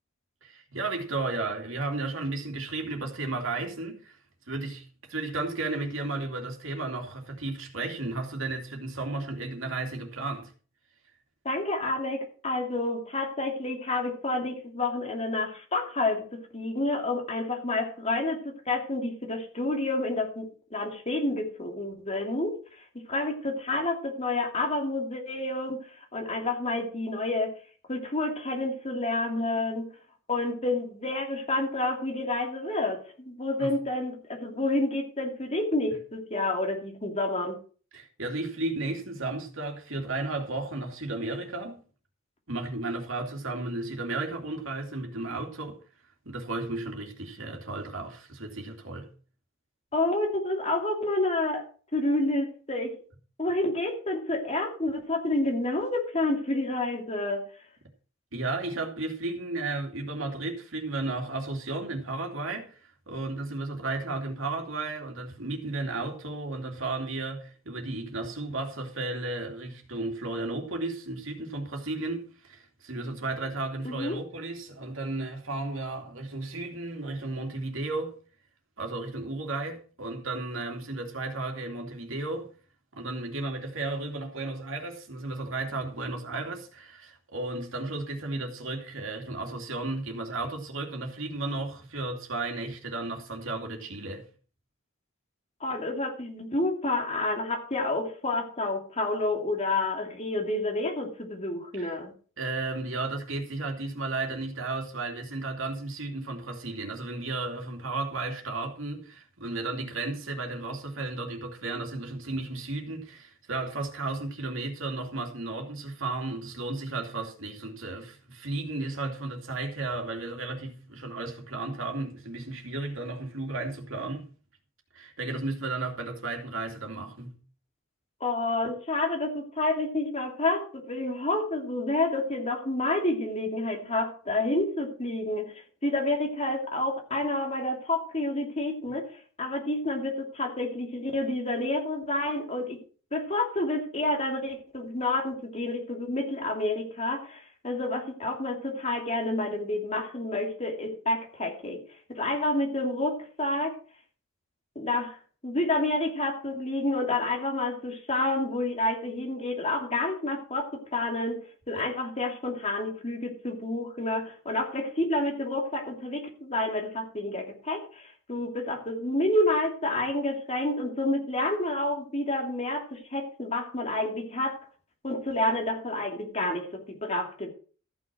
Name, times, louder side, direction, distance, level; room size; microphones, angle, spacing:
voice 1, 0.4-4.2 4.5-10.5 33.6-33.8 37.9-41.8 42.5-45.8 46.2-49.1 58.3-78.1 78.8-82.5 82.9-94.2 101.8-101.9 102.4-124.3 124.9-127.4, right 2 dB, 75° right, 2.6 m, -34 dB
voice 2, 11.4-22.6 23.1-27.5 27.9-29.9 30.3-37.6 49.9-51.6 51.9-53.0 53.4-57.4 73.8-74.2 95.6-102.1 128.2-139.1 139.4-142.8 143.1-151.8 152.1-153.7 154.7-155.2 155.4-174.6 175.0-177.5, left 2 dB, 30° left, 2.7 m, -29 dB
14.0 x 6.3 x 6.1 m
head